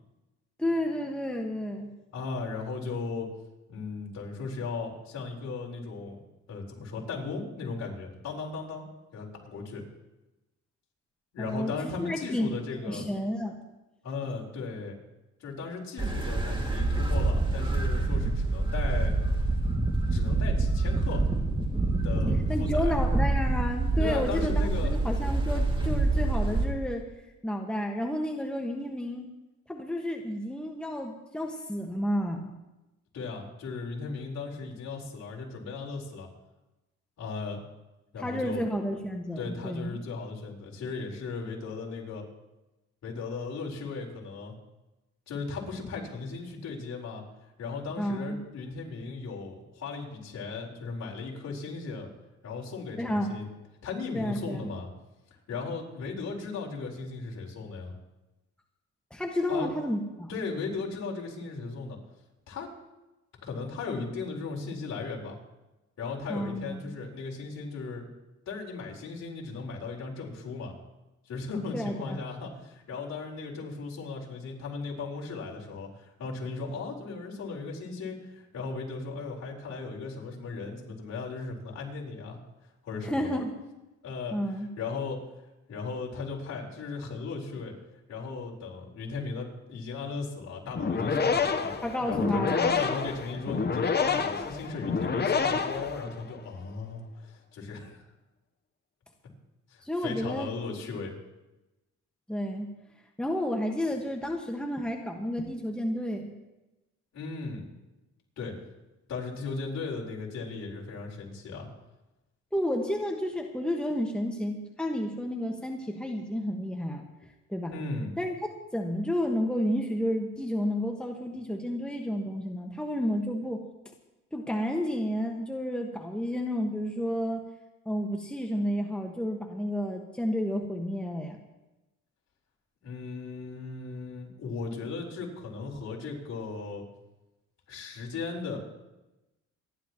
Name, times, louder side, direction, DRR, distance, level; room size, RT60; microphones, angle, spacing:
voice 1, 0.6-1.9 11.4-11.7 12.0-12.5 12.8-13.6 22.5-27.0 27.4-29.3 29.7-32.5 38.2-39.9 48.0-48.4 53.0-53.4 54.1-54.6 59.1-60.3 66.3-67.0 71.7-72.2 83.0-83.5 84.3-84.7 91.8-92.8 99.8-100.5 102.3-102.7 103.2-106.2 112.5-117.0 117.5-117.7 118.2-118.3 118.7-123.6 124.3-127.4 127.8-131.4, equal, 5° left, 1 dB, 1.6 m, -31 dB
voice 2, 2.1-3.3 3.7-6.2 6.5-8.9 9.1-9.8 11.3-13.1 14.0-15.0 15.4-19.2 20.1-21.2 22.0-23.0 24.0-25.0 33.1-36.3 37.2-37.6 38.1-38.7 39.4-42.2 43.0-44.5 45.3-47.2 47.6-52.1 52.4-53.5 53.8-54.9 55.5-57.9 59.5-59.7 60.3-62.0 62.5-62.7 63.4-65.4 66.0-68.1 68.5-70.7 71.3-82.4 82.8-83.4 84.0-84.4 84.8-85.2 85.7-87.7 88.1-91.7 92.1-98.0 99.7-101.1 107.1-107.7 108.4-108.6 109.1-111.7 117.7-118.1 132.8-136.9 137.7-138.6, left 4 dB, 60° left, -3 dB, 4.4 m, -37 dB
sound 1, 16.0-26.6, right 2 dB, 15° right, 2.3 m, -26 dB
sound 2, 90.7-96.4, left 5 dB, 35° left, 1.0 m, -28 dB
27.0 x 11.5 x 3.1 m, 1.0 s
cardioid pair, 90°, 30 cm